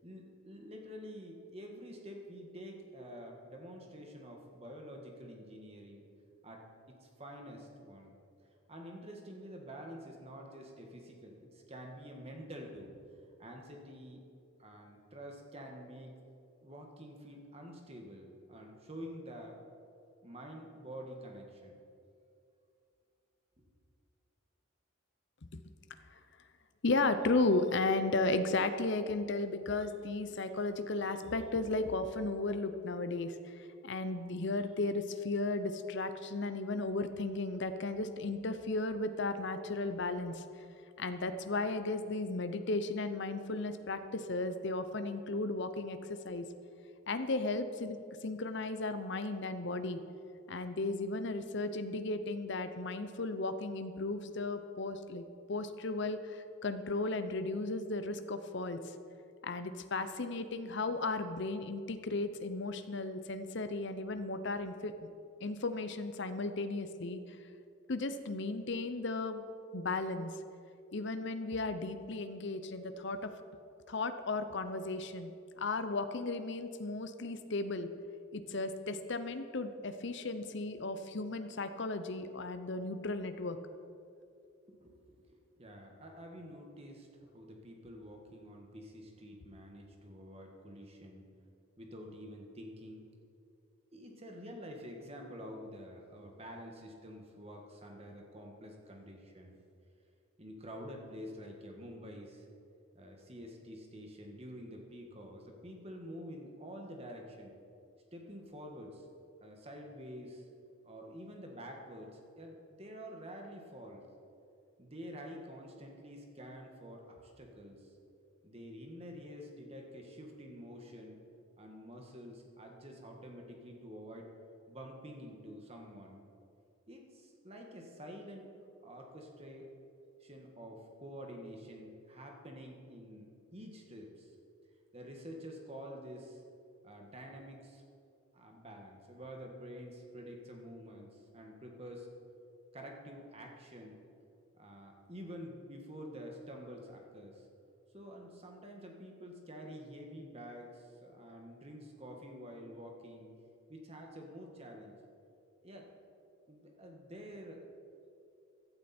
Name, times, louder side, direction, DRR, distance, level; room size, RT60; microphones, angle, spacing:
voice 1, 0.0-6.0 6.4-6.6 7.0-8.1 8.7-12.9 13.4-14.2 14.6-16.2 16.6-19.6 20.2-21.8 84.7-87.1 87.3-91.3 91.8-93.1 93.9-99.6 100.4-102.5 102.9-107.5 108.1-109.0 109.4-110.4 110.8-114.0 114.8-117.9 118.4-121.2 121.6-124.3 124.7-126.3 126.9-128.5 128.8-129.7 130.2-134.3 134.9-136.4 136.8-137.8 138.3-142.1 142.7-144.0 144.6-147.5 147.9-153.3 153.7-154.9 155.6-155.9 156.5-157.6, equal, 30° right, 2 dB, 1.7 m, -48 dB
voice 2, 26.8-40.4 41.0-46.5 47.1-50.0 50.5-55.2 55.5-58.8 59.4-65.1 65.4-67.2 67.9-69.4 69.7-70.3 70.9-73.3 73.9-75.3 75.6-77.9 78.3-83.6, left 2 dB, 55° left, 10 dB, 0.8 m, -35 dB
15.5 x 11.5 x 4.4 m, 2.5 s
head